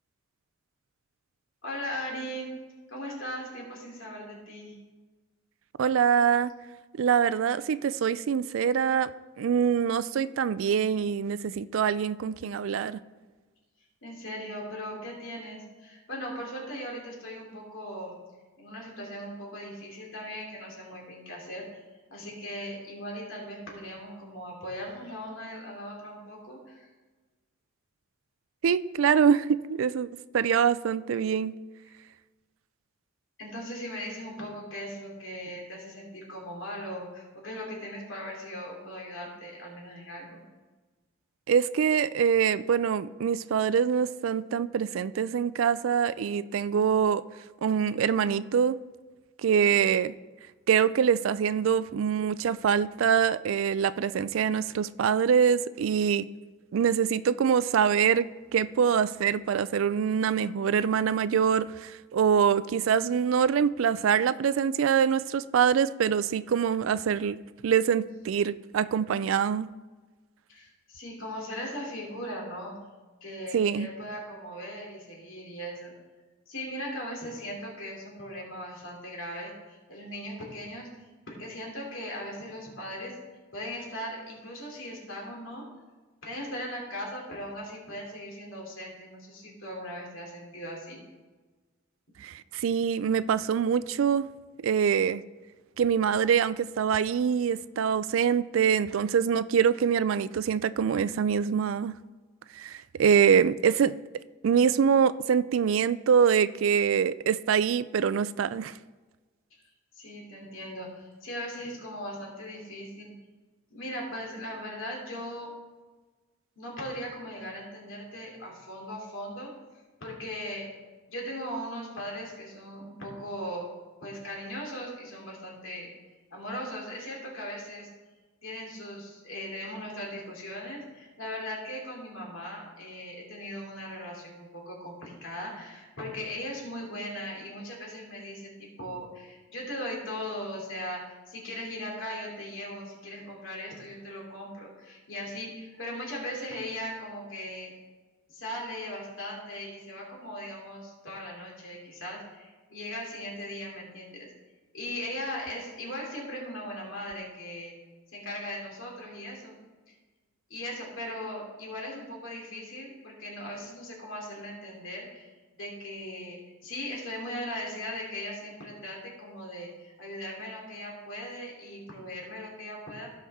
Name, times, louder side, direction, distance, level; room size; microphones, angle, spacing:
voice 1, 1.6-2.6 2.9-4.8 14.0-18.2 18.6-21.8 22.1-26.9 33.4-40.4 70.5-72.8 73.2-75.9 76.5-80.9 81.3-83.2 83.5-85.7 86.2-91.0 109.9-113.1 113.7-115.5 116.6-119.6 120.0-120.7 121.1-123.7 124.0-125.9 126.3-127.9 128.4-147.7 148.3-154.3 154.7-157.7 158.1-159.6 159.9-160.0 160.5-173.1, equal, 70° left, 2.9 m, -39 dB
voice 2, 5.8-6.5 7.0-9.1 9.4-13.0 28.6-30.1 30.3-31.5 41.5-47.2 47.6-48.8 49.4-50.1 50.7-56.3 56.7-67.4 67.6-69.7 73.5-73.9 92.2-94.3 94.6-95.2 95.8-101.9 102.6-104.0 104.4-108.7, right 7 dB, 70° right, 0.3 m, -24 dB
16.5 x 5.6 x 3.6 m
head